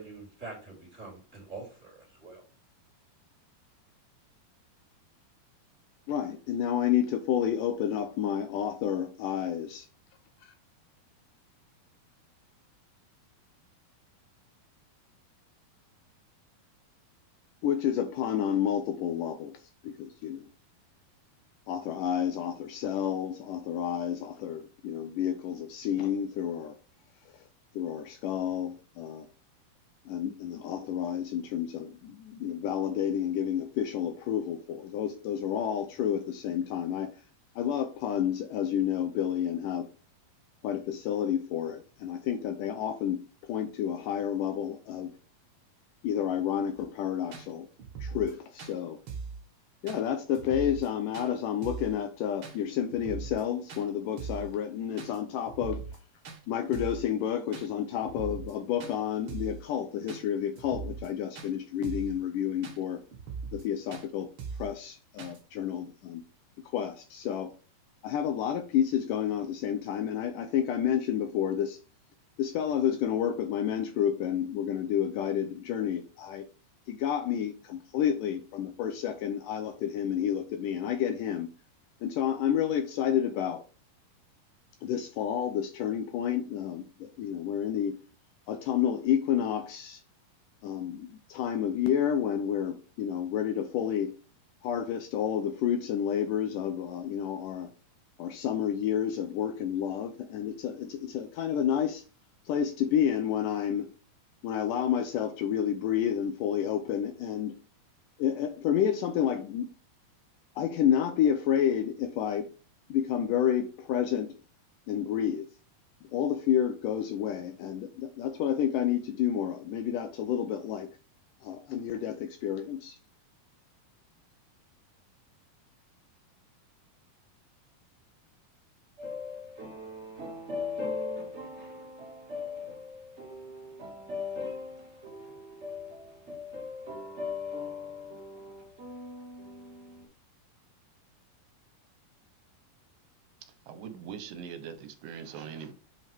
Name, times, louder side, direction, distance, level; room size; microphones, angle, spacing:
voice 1, 0.0-2.4, right 3 dB, 15° right, 2.6 m, -45 dB
voice 2, 6.1-9.9 10.4-10.5 17.6-19.5 19.8-20.5 21.7-26.7 27.8-29.3 30.1-37.1 37.6-39.9 40.6-43.2 43.5-45.1 46.0-47.7 48.0-49.0 49.8-55.8 56.5-63.0 63.5-64.3 64.6-66.2 66.7-67.5 68.0-71.8 72.4-76.5 76.9-81.5 82.0-83.6 84.8-88.0 88.5-90.0 90.6-94.1 94.6-97.7 98.2-102.0 102.5-103.9 104.4-107.5 108.2-109.7 110.6-112.5 112.9-114.3 114.9-115.5 116.1-120.9 121.4-123.0, left 9 dB, 80° left, 2.0 m, -30 dB
sound 1, 46.8-46.9 47.3-47.5 47.8-48.3 48.6-48.7 49.1-49.4 49.9-50.0 50.3-50.9 51.1-51.3 51.6-51.9 52.4-52.6 52.9-53.4 53.7-53.8 54.2-54.5 55.0-55.2 55.4-56.0 56.2-56.4 56.7-57.0 57.5-57.7 58.0-58.5 58.8-58.9 59.3-59.6 60.1-60.2 60.6-61.1 61.4-61.5 61.8-62.1 62.6-62.8 63.1-63.6 63.9-64.1 64.4-64.7 65.2-65.4, right 5 dB, 55° right, 1.5 m, -40 dB
sound 2, 129.0-140.0, left 4 dB, 30° right, 1.3 m, -39 dB
voice 3, 143.4-145.7, right 7 dB, 75° right, 2.4 m, -42 dB
7.6 x 5.5 x 3.5 m
omnidirectional pair, 4.4 m